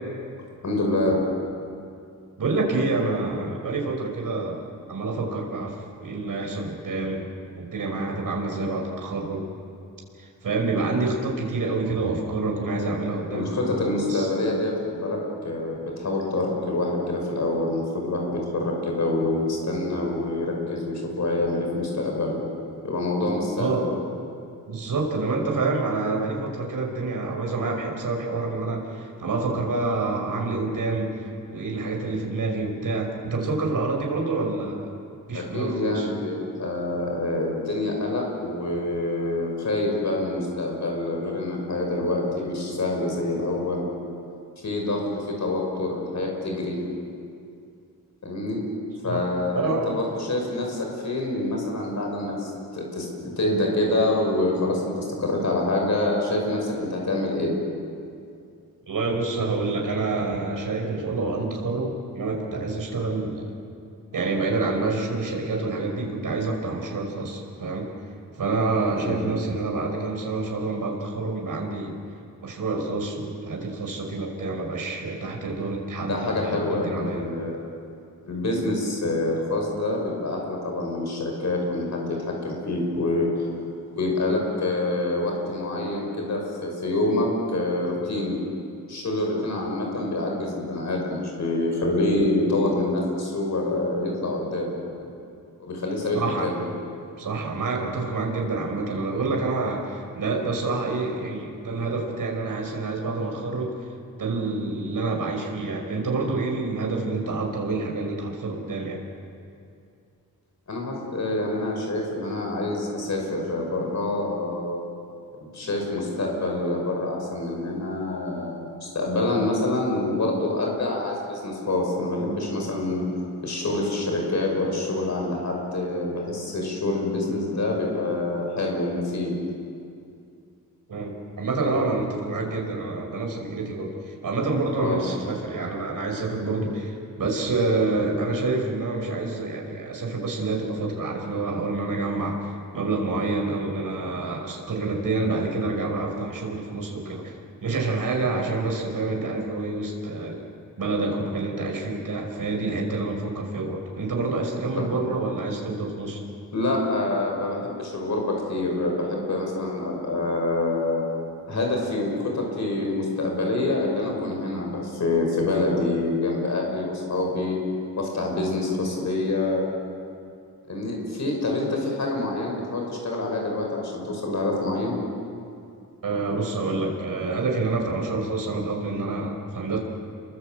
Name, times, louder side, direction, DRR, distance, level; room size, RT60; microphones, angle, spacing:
voice 1, 0.6-1.2 13.3-22.4 22.8-23.9 35.3-43.9 44.6-46.8 48.2-48.6 49.0-53.1 53.4-57.6 69.0-69.2 76.0-77.6 78.3-83.5 83.9-88.4 88.9-94.7 95.0-95.1 95.6-96.6 110.7-114.8 115.4-123.1 123.4-129.4 134.7-135.1 154.7-154.9 156.5-161.0 161.5-167.6 168.0-169.6 170.7-175.0, left 2 dB, 50° left, 0 dB, 6.1 m, -26 dB
voice 2, 2.4-4.6 4.9-7.3 7.5-9.5 10.2-13.5 14.1-14.3 23.6-23.9 24.7-34.9 35.3-36.1 49.0-49.2 49.5-50.0 58.9-63.5 64.1-67.9 68.4-72.0 72.4-77.3 96.1-96.5 97.2-103.8 104.2-109.0 130.9-147.3 147.6-150.4 150.8-156.2 176.0-179.8, right 3 dB, 65° right, 1 dB, 5.0 m, -27 dB
29.0 x 23.0 x 7.9 m, 2.4 s
wide cardioid pair, 175°, 36 cm